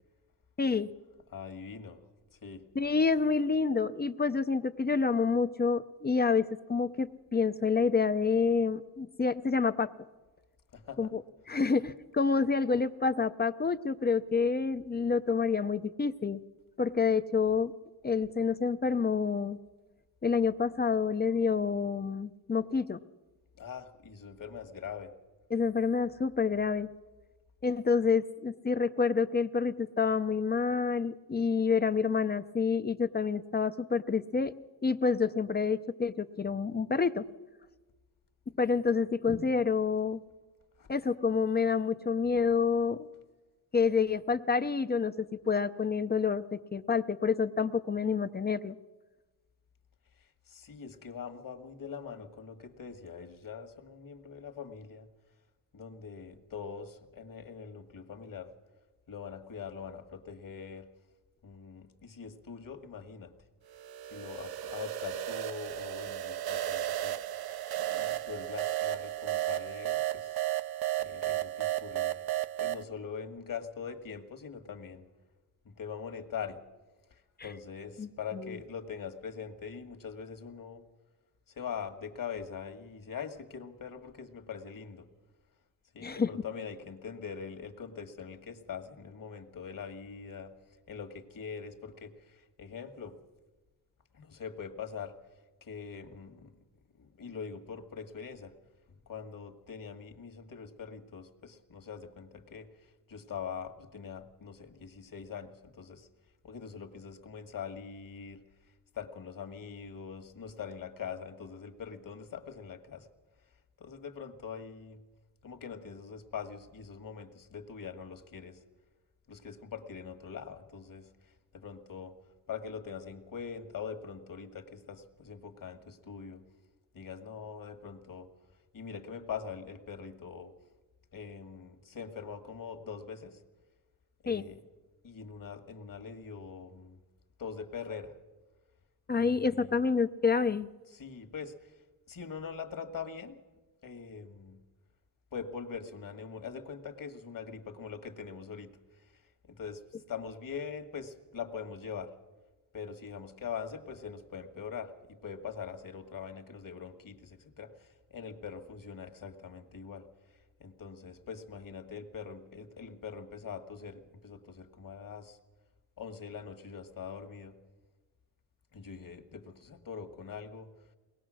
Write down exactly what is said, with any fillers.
Sí, Adivino, sí. sí, es muy lindo. Y pues yo siento que yo lo amo mucho y a veces como que pienso en la idea de, se, se llama Paco, como, como si algo le pasa a Paco, yo creo que lo tomaría muy difícil, porque de hecho él se nos enfermó el año pasado, le dio moquillo. Ah, y su enfermedad es grave. Esa enfermedad es súper grave. Entonces, sí recuerdo que el perrito estaba muy mal y ver a mi hermana así y yo también estaba súper triste y pues yo siempre he dicho que yo quiero un, un perrito, pero entonces sí considero eso como me da mucho miedo que llegue a faltar y yo no sé si pueda con el dolor de que falte, por eso tampoco me animo a tenerlo. Sí, es que va, va muy de la mano con lo que te decía. Ellos ya son un miembro de la familia donde todos en e- en el, núcleo familiar lo van a cuidar, lo van a proteger. mm, y si es tuyo, imagínate. Si lo vas a adoptar tú o, o bueno, en este caso, pues mm, tú eres la, la responsable de él, pues eh, eso te incurre, pues no solo en gasto de tiempo, sino también un tema monetario. Entonces, para que lo tengas presente y muchas veces uno se va de cabeza y dice, ay, es que quiero un perro porque me parece lindo. Sí, pero también hay que entender el, el contexto en el que estás, en el momento de la vida, en lo que quieres, porque, ejemplo, no sé, puede pasar que, mm, y lo digo por, por experiencia, cuando tenía mi- mis anteriores perritos, pues no se das de cuenta que yo estaba, yo tenía, no sé, dieciséis años, entonces, como que tú solo piensas como en salir, estar con los amigos, no estar en la casa, entonces el perrito, ¿dónde está? Pues en la casa. Entonces de pronto ahí como que no tienes esos espacios y esos momentos de tu vida no los quieres, los quieres compartir en otro lado. Entonces de pronto para que lo tengas en cuenta o de pronto ahorita que estás pues enfocada en tu estudio, digas no, de pronto, y mira qué me pasa, el, el perrito em, se enfermó como dos veces Sí, eh, y en una, en una le dio mm, tos de perrera. ahí esa Y también es grave. sí, pues si uno no la trata bien, eh, puede volverse una neumonía. Haz de cuenta que eso es una gripa como lo que tenemos ahorita. Entonces, estamos bien, pues la podemos llevar. Pero si dejamos que avance, pues se nos puede empeorar y puede pasar a ser otra vaina que nos dé bronquitis, etcétera. En el perro funciona exactamente igual. Entonces, pues imagínate, el perro, el, el perro empezaba a toser, empezó a toser como a las once de la noche, yo ya estaba dormido. Y yo dije, de pronto se atoró con algo.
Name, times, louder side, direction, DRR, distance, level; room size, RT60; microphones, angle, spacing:
voice 1, 0.6-0.9 2.7-9.9 11.0-11.2 11.5-16.4 16.8-17.7 18.0-19.6 20.2-23.0 25.5-26.9 27.6-34.5 34.8-37.2 38.6-40.2 40.9-43.0 43.7-48.8 77.4-77.5 78.0-78.1 78.4-78.6 86.0-86.3 134.3-134.5 139.1-140.7, left 5 dB, 25° left, 12 dB, 0.5 m, -28 dB
voice 2, 1.3-2.0 2.4-2.7 10.7-11.1 23.6-25.1 40.8-40.9 50.5-55.1 55.7-58.5 59.1-60.9 61.4-63.3 64.1-67.2 67.8-70.4 71.0-72.2 72.6-75.1 75.6-76.6 77.1-80.8 81.5-85.1 85.9-90.6 90.9-93.2 94.1-95.2 95.6-96.5 97.0-98.5 99.1-102.7 103.1-106.1 106.4-108.4 108.9-113.1 113.8-115.0 115.4-118.6 119.3-121.1 121.5-122.2 122.5-126.4 126.9-128.3 128.7-130.5 131.1-133.4 134.2-134.6 135.0-137.0 137.4-138.2 139.1-139.8 140.9-141.8 142.1-143.4 143.8-144.6 145.3-148.8 149.5-149.8 150.1-152.2 152.7-160.1 160.6-165.4 166.0-167.6 168.7-170.7, left 6 dB, 50° left, 7 dB, 1.6 m, -43 dB
sound 1, 63.8-72.8, right 14 dB, 60° right, 0.6 m, -34 dB
22.0 x 19.0 x 6.3 m, 1.2 s
cardioid pair, 90°, 41 cm